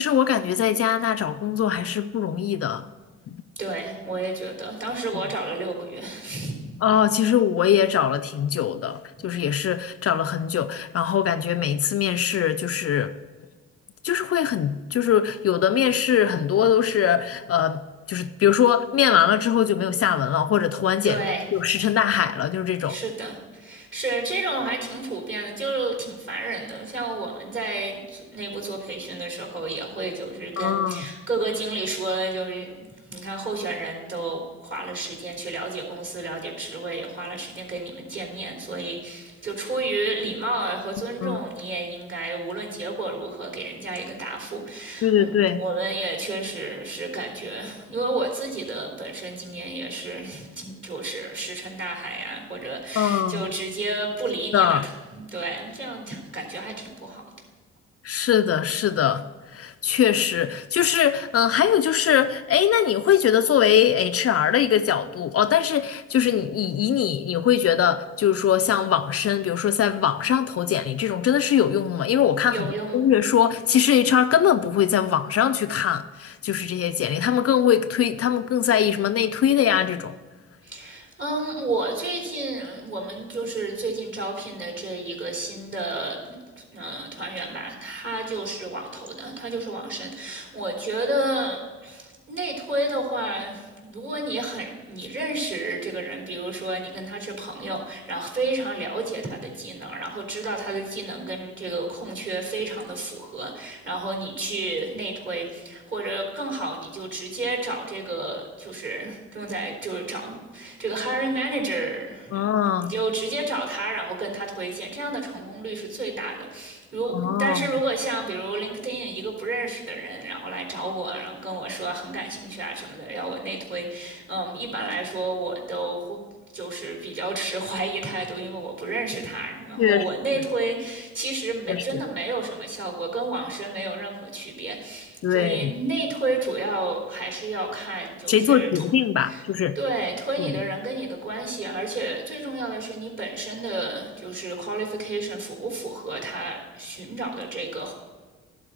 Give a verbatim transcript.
是我感觉在加拿大找工作还是不容易的。对，我也觉得，当时我找了六个月。哦，其实我也找了挺久的，就是也是找了很久，然后感觉每一次面试就是就是会很就是有的面试很多都是呃就是比如说面完了之后就没有下文了，或者投完简历就对，石沉大海了，就是这种。是的，是这种还挺普遍的，就挺烦人的。像我们在内部做培训的时候，也会就是跟嗯，各个经理说，就是你看候选人都花了时间去了解公司、了解职位，也花了时间跟你们见面，所以就出于礼貌啊和尊重，嗯，你也应该无论结果如何给人家一个答复。对对嗯，我对，们也确实是感觉，因为我自己的本身经验也是，就是石沉大海呀、或者就嗯，直接不理你了。是的，对，这样感觉还挺不好的。是的，是的，确实就是嗯，还有就是哎，那你会觉得作为 H R 的一个角度哦，但是就是你以以你你会觉得就是说像网申，比如说在网上投简历这种真的是有用的吗？因为我看很多有用。攻略说，其实 H R 根本不会在网上去看，就是这些简历，他们更会推，他们更在意什么内推的呀这种。嗯，我最近我们就是最近招聘的这一个新的呃团员吧，他就是网投的，他就是网申。我觉得内推的话，如果你很你认识这个人，比如说你跟他是朋友，然后非常了解他的技能，然后知道他的技能跟这个空缺非常的符合，然后你去内推，或者更好，你就直接找这个就是正在就是找这个 hiring manager，你哦就直接找他，然后跟他推荐，这样的成功率是最大的。如但是如哦，果像比如 LinkedIn 一个不认识的人，然后来找我，然后跟我说很感兴趣啊什么的，要我内推，嗯，一般来说我都就是比较持怀疑态度，因为我不认识他，然后我内确实推其实没真的确实，没有什么效果，跟网申没有任何区别。所对，以内推主要还是要看就是谁做决定吧，就是对，推你的对，人跟你的关系，而且最重要的是你本身的就是 qualification 符不符合他寻找的这个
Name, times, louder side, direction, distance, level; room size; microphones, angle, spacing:
voice 1, 0.0-2.9 3.3-3.4 6.8-13.1 14.0-17.8 18.1-21.2 21.5-23.0 30.6-31.1 41.2-41.4 45.0-45.6 53.0-53.4 54.5-54.9 58.0-59.2 59.5-72.7 72.9-80.2 112.3-112.9 117.1-117.7 129.8-130.0 131.7-132.0 135.2-135.7 138.3-139.8 140.4-140.6, left 9 dB, 50° left, 0.5 m, -22 dB
voice 2, 3.6-6.5 21.0-21.5 22.9-32.7 33.0-45.3 45.6-54.8 55.1-57.2 72.5-73.0 80.6-112.6 112.9-126.2 126.5-138.8 139.2-139.4 139.7-147.9, right 2 dB, 40° right, 3.4 m, -31 dB
11.0 x 4.3 x 7.7 m
supercardioid pair, 60°, 29 cm